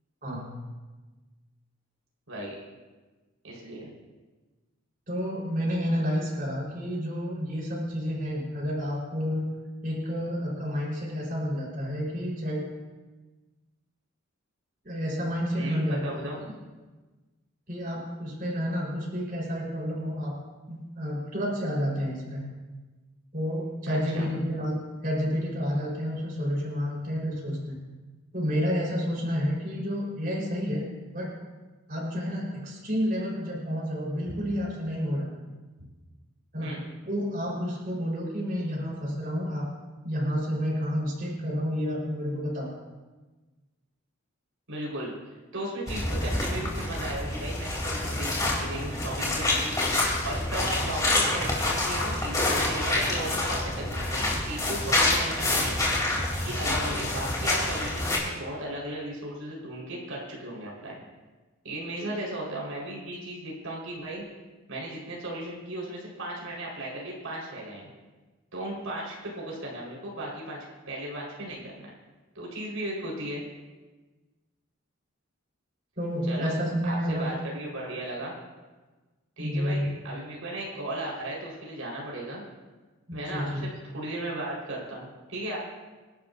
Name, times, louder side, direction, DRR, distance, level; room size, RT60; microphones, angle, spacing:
voice 1, 0.2-0.6 5.1-9.5 9.8-12.7 14.8-16.0 17.7-20.4 20.7-22.5 23.3-27.8 28.3-31.3 31.9-35.3 36.5-39.7 40.0-42.7 56.6-56.7 62.0-62.1 76.0-77.3 79.4-79.9 83.1-83.6, equal, 40° right, -4 dB, 4.5 m, -30 dB
voice 2, 3.4-3.9 15.6-16.4 23.9-24.2 36.6-36.8 44.7-45.1 45.5-49.8 50.2-55.8 56.4-61.0 61.6-64.2 64.7-67.9 68.5-71.9 72.3-73.4 76.2-76.5 76.9-78.3 79.4-82.4 83.1-85.6, right 1 dB, 80° right, -4 dB, 4.6 m, -36 dB
sound 1, 45.9-58.2, left 2 dB, 15° left, 3.3 m, -27 dB
28.0 x 11.5 x 2.7 m, 1.2 s
head